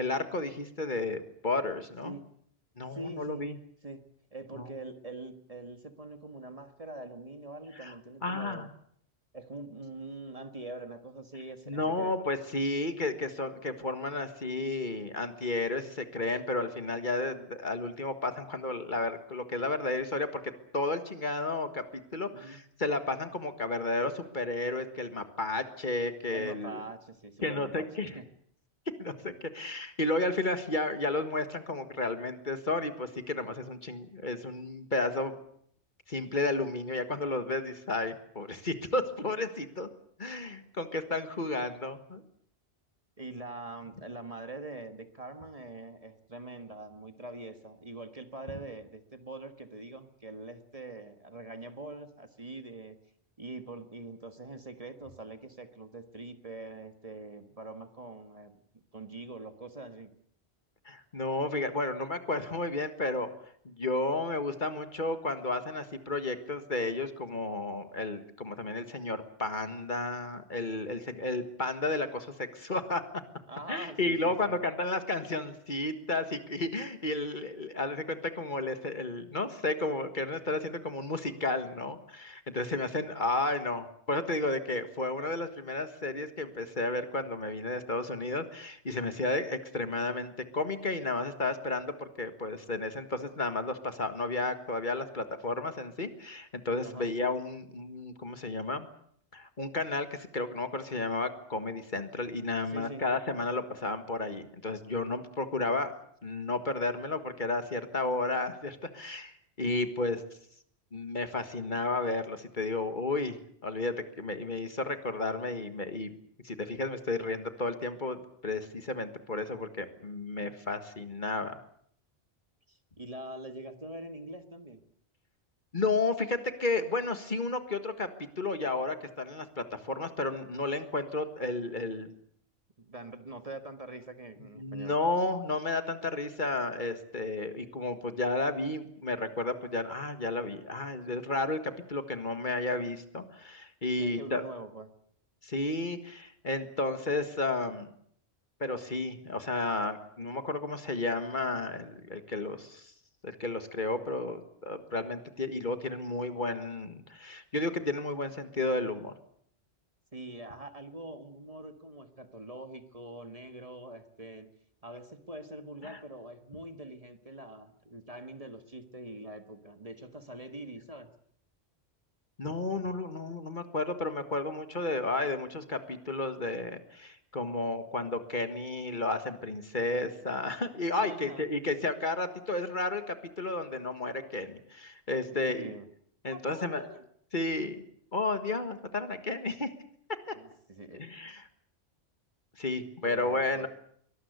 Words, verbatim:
El arco dijiste de Butters, ¿no? Sí, No, sí, no lo sí, vi. sí. Eh, porque No. él, él- él se pone como una máscara de aluminio o algo y también tiene como... Ah, Es como un, un antihéroe, una cosa así, ese, ese no, que... pues sí, que, que son, que forman así antihéroes y se creen, pero al final ya de- de- al último pasan cuando la, ver- lo que es la verdadera historia, porque todo el chingado capítulo Ujú. se la pasan como que a verdaderos superhéroes, que el mapache, El que el, mapache, sí, que super no sé mapache. qué, que no sé qué. Y luego ya al final sí ya, ya los muestran como que realmente son, y pues sí que nomás es un ching, es un pedazo simple de aluminio, ya cuando los ves dices, ay, pobrecitos, pobrecitos, con que están jugando. Y la, la madre de, de Carmen es, es tremenda, muy traviesa. Igual que el padre de, de este Bowler que te digo, que él este, regaña a Bowler así de... Y, por- y entonces en secreto sale que sea club de stripper, este, bromas con, eh, con gigolos, cosas así. No, fíjate, bueno, no me acuerdo muy bien, pero yo me gusta mucho cuando hacen así proyectos de ellos como el, como también el señor Panda, el, el, se- el panda del acoso sexual. Ah, sí, Y sí, luego cuando sí. cantan las cancioncitas y, y, y el, el- haz de cuenta como el, ese- el, no sé, como quieren estar haciendo como un musical, ¿no? Entonces se me hacen, ay, no. Por eso te digo de que fue una de las primeras series que empecé a ver cuando me vine de Estados Unidos y se me hacía e- extremadamente cómica y nada más estaba esperando porque pues en ese entonces nada más los pasaba, no había todavía las plataformas en sí, entonces Ajá. veía un, un- ¿cómo se llama? Un canal que se, creo que no me acuerdo si se llamaba Comedy Central y nada Sí, más cada sí. semana lo pasaban por ahí. Entonces yo no procuraba no perdérmelo porque era a cierta hora, cierta, y pues me fascinaba verlo. Si te digo, uy, olvídate que me, y me hizo recordarme y, me, y si te fijas me estoy riendo todo el tiempo precisamente por eso, porque me fascinaba. ¿Y la, la llegaste a ver en inglés también? No, fíjate que, bueno, sí uno que otro capítulo y ahora que están en las plataformas, pero no le encuentro el, el, Dan- no te da tanta risa que en español. no, no me da tanta risa, este, y como pues ya la vi, me recuerda pues ya, ah, ya la vi, ah, es, es raro el capítulo que no me haya visto, Tienes y que ver ta- nuevo, pues. sí, entonces, am, pero sí, o sea, no me acuerdo cómo se llama el, el que los, el que los creó, pero ah, realmente, tie- y luego tienen muy buen, yo digo que tienen muy buen sentido del humor. Sí, ajá, algo, un humor como escatológico, negro, este, a veces puede ser vulgar, pero es muy inteligente la, el timing de los chistes y la época. De hecho, hasta sale Didi, ¿sabes? No, no, lo- no, no me acuerdo, pero me acuerdo mucho de, ay, de muchos capítulos de como cuando Kenny lo hacen princesa y ay, que, que- Ajá, y que si a cada ratito es raro el capítulo donde no muere Kenny. Este, y sí. entonces se me, ¡Mamá! sí, oh Dios, mataron a Kenny. Sí, sí, Sí, pero pues, bueno,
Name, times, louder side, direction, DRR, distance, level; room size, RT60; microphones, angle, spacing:
voice 1, 0.0-2.2 2.8-3.6 4.6-4.7 7.8-7.9 8.2-8.7 11.7-21.8 22.1-26.8 27.4-28.2 29.0-35.3 36.1-39.9 40.2-42.2 60.9-63.3 63.7-73.0 73.7-98.9 99.3-105.9 106.2-110.2 110.9-116.1 116.4-121.6 125.7-128.1 128.4-132.1 134.6-144.4 145.4-147.9 148.6-152.9 153.2-159.1 165.8-166.0 172.4-185.7 186.2-186.9 187.3-187.8 188.1-189.7 190.3-190.4 190.9-191.5 192.6-193.7, left 2 dB, 45° left, 9 dB, 1.8 m, -32 dB
voice 2, 2.9-3.5 3.8-4.1 4.3-8.7 9.3-12.1 22.3-22.6 26.3-27.9 28.1-28.3 43.2-53.0 53.4-58.6 58.9-60.1 73.5-74.6 96.8-97.1 102.7-103.1 122.7-124.8 132.8-135.0 144.0-144.9 160.1-164.5 164.8-171.1 181.0-181.5 185.5-185.9 186.3-187.0 190.3-191.1 193.0-193.7, right 2 dB, 35° right, 8 dB, 1.6 m, -44 dB
23.5 x 19.0 x 8.1 m, 0.65 s
omnidirectional pair, 1.1 m